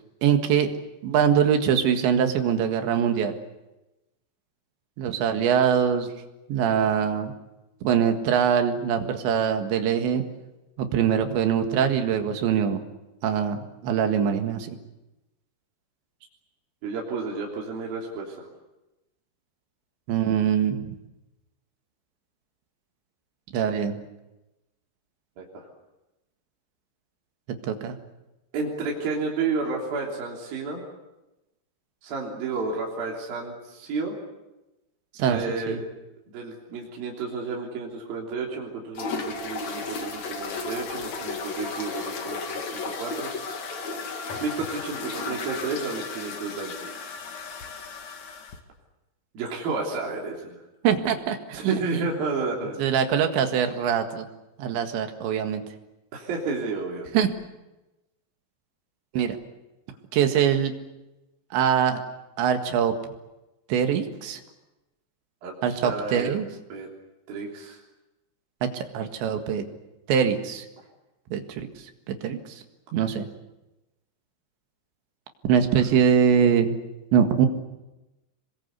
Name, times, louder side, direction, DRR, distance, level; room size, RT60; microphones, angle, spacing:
voice 1, 0.2-0.7 1.0-3.3 5.0-6.1 6.5-7.3 7.8-10.2 10.8-12.8 13.2-14.8 20.1-20.9 23.5-24.0 27.6-28.0 35.1-35.4 35.7-35.8 50.8-52.1 52.8-54.3 54.6-55.6 57.1-57.3 59.1-59.4 60.1-60.7 61.5-62.0 62.4-62.9 63.7-64.4 65.6-66.5 68.6-69.6 70.1-70.7 71.3-71.7 72.1-72.6 72.9-73.3 75.4-76.7 77.1-77.5, right 8 dB, 80° right, 6 dB, 4.1 m, -23 dB
voice 2, 16.8-18.5 25.4-25.7 28.5-30.8 32.0-34.2 35.3-35.8 36.3-43.6 43.9-44.1 44.4-47.3 49.3-50.6 51.5-52.8 56.1-57.0 65.4-66.4 66.7-66.9 67.3-67.8, right 4 dB, 55° right, -2 dB, 4.9 m, -31 dB
sound 1, 38.9-48.6, left 4 dB, 45° left, 2.9 m, -34 dB
27.0 x 22.0 x 8.2 m, 0.99 s
omnidirectional pair, 5.1 m